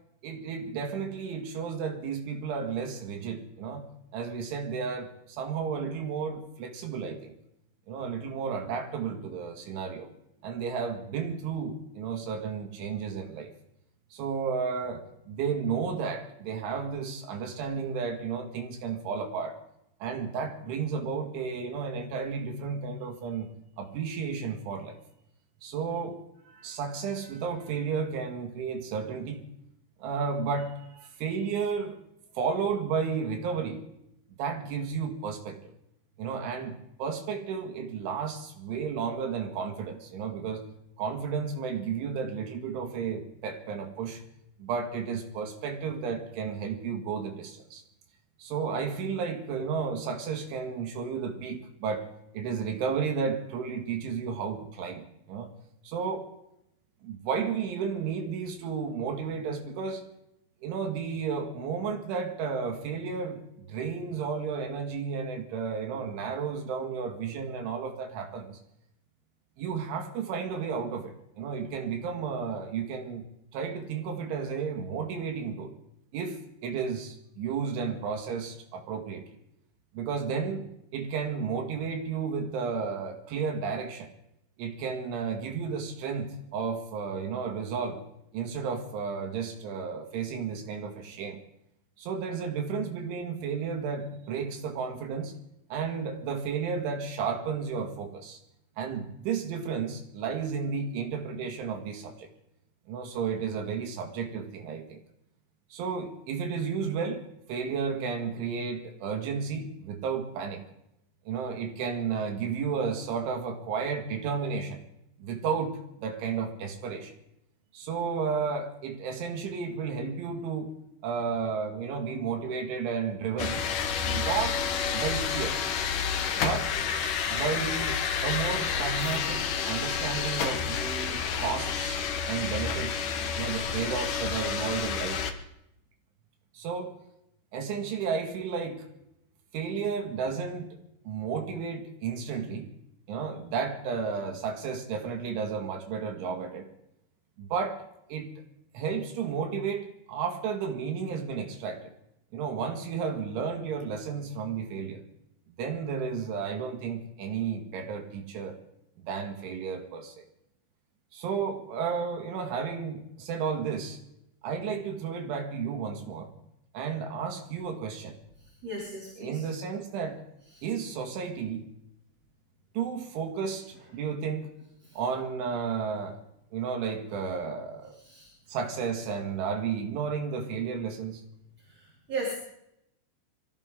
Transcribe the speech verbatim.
it, it definitely it shows that these people are less rigid, you know. As we said, they are somehow a little more flexible, I think, you know, a little more adaptable to the scenario, and they have been through, you know, certain changes in life. So uh, they know that they have this understanding that, you know, things can fall apart, and that brings about a, you know, an entirely different kind of an appreciation for life. So success without failure can create certainty, uh, but failure followed by recovery, that gives you perspective, you know. And perspective, it lasts way longer than confidence, you know, because confidence might give you that little bit of a pep and a push, but it is perspective that can help you go the distance. So I feel like, uh, you know, success can show you the peak, but it is recovery that truly teaches you how to climb, you know. So why do we even need these to motivate us? Because, you know, the uh, moment that uh, failure drains all your energy and it, uh, you know, narrows down your vision and all of that happens, you have to find a way out of it. You know, it can become, uh, you can try to think of it as a motivating tool if it is used and processed appropriately, because then it can motivate you with a clear direction. It can uh, give you the strength of, uh, you know, resolve, instead of uh, just uh, facing this kind of a shame. So there is a difference between failure that breaks the confidence and the failure that sharpens your focus. And this difference lies in the interpretation of the subject. You know, so it is a very subjective thing, I think. So if it is used well, failure can create urgency without panic. You know, it can uh, give you a sort of a quiet determination without that kind of desperation. So uh, it essentially it will help you to uh, you know, be motivated and driven, not by fear, but by a more pragmatic understanding of the costs and benefits, you know, the trade-offs that are involved in life. So essentially, I feel like failure doesn't motivate instantly. You know, that uh, success definitely does a much better job at it, but it helps to motivate after the meaning has been extracted. You know, once you have learned your lessons from the failure, then there is, uh, I don't think, any better teacher than failure per se. So, uh, you know, having said all this, I'd like to throw it back to you once more and ask you a question, Yes, yes, in the please. sense that, is society too focused, do you think, on, uh, you know, like uh, success, and are we ignoring the failure lessons? Yes,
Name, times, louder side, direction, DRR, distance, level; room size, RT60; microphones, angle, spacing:
voice 1, 0.2-3.8 4.1-7.4 7.9-10.1 10.4-13.5 14.1-19.6 20.0-23.5 23.8-25.0 25.6-29.4 30.0-32.0 32.4-33.8 34.4-35.7 36.2-40.7 41.0-44.2 44.6-47.8 48.4-52.1 52.3-55.5 55.8-56.3 57.0-60.0 60.6-63.4 63.7-68.6 69.6-73.2 73.5-75.7 76.1-79.3 79.9-80.6 80.9-84.1 84.6-88.0 88.3-91.4 92.0-95.3 95.7-98.4 98.8-102.3 102.9-105.0 105.7-110.6 111.3-114.8 115.2-117.1 117.7-120.7 121.0-123.6 124.0-124.6 124.9-125.6 126.3-126.7 127.3-133.0 133.4-135.2 136.5-136.9 137.5-138.9 139.5-140.8 141.1-142.7 143.1-146.7 147.4-147.8 148.1-148.3 148.7-151.9 152.3-155.0 155.6-158.6 159.0-160.2 161.1-164.0 164.4-166.3 166.7-168.2 169.2-170.2 170.6-171.7 172.7-174.5 175.0-176.2 176.5-178.0 178.5-181.2, right 6 dB, 85° right, 4 dB, 4.5 m, -32 dB
sound 1, 123.4-135.3, left 6 dB, 65° left, 2.1 m, -30 dB
voice 2, 168.4-169.5 170.5-170.6 174.8-175.0 177.9-178.6 181.7-182.3, right 2 dB, 35° right, -2 dB, 3.7 m, -38 dB
24.5 x 15.0 x 3.8 m, 0.81 s
omnidirectional pair, 5.4 m